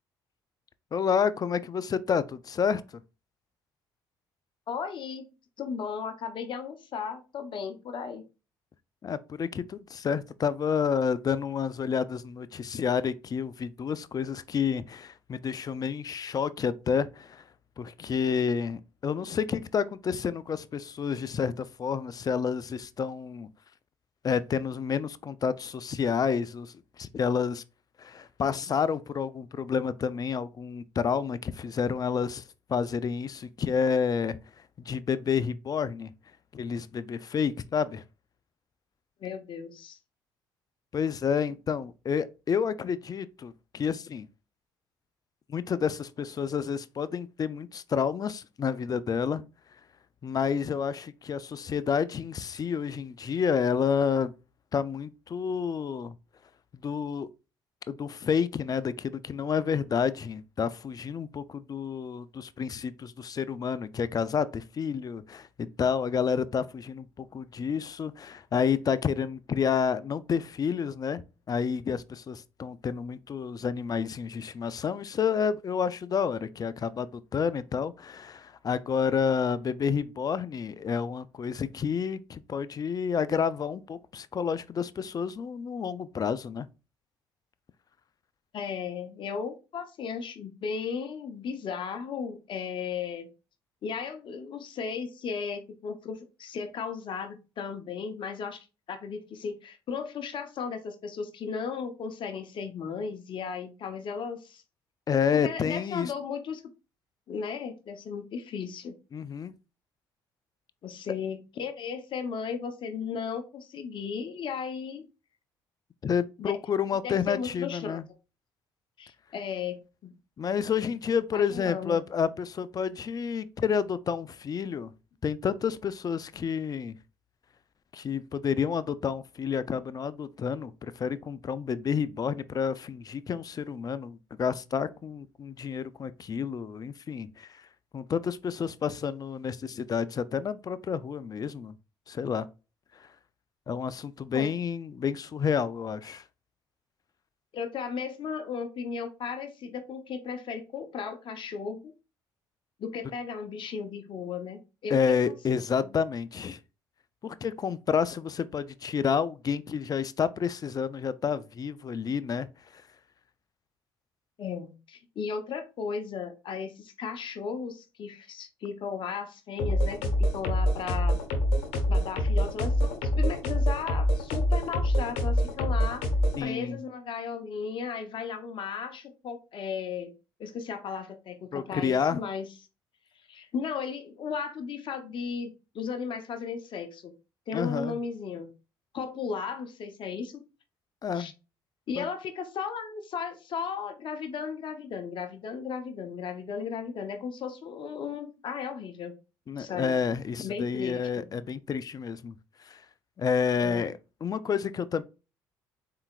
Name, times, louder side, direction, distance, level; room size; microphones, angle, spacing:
voice 1, 0.9-2.8 9.0-17.5 17.8-23.5 24.2-27.6 28.0-34.4 34.8-36.1 36.5-38.0 40.9-44.3 45.5-49.4 50.2-54.3 54.7-56.1 56.8-57.3 57.9-71.2 71.5-86.7 105.1-106.1 109.1-109.5 116.0-118.0 120.4-124.9 125.2-127.0 127.9-137.7 137.9-141.7 142.1-142.5 143.0-143.1 143.7-146.2 154.9-156.6 157.2-162.5 162.7-162.8 176.4-176.8 181.5-182.2 187.5-188.0 191.0-191.3 192.0-192.1 199.5-202.8 203.2-205.0, left 6 dB, 40° left, 0.4 m, -29 dB
voice 2, 4.7-5.3 5.6-8.2 39.2-40.0 88.5-93.3 93.8-104.6 105.3-106.6 107.3-108.9 110.8-115.0 116.4-116.5 117.0-118.0 119.0-120.1 121.3-122.0 144.3-144.5 147.5-151.9 152.8-155.6 164.4-171.2 171.9-176.1 176.4-180.1 180.4-182.5 183.3-187.1 187.5-188.5 188.9-190.4 191.1-191.3 191.9-199.1 199.6-200.0 200.4-201.3 203.6-203.9, left 6 dB, 55° left, 0.8 m, -35 dB
sound 1, 169.6-176.4, equal, 80° left, 1.0 m, -25 dB
4.2 x 3.8 x 2.4 m
supercardioid pair, 65°, 10 cm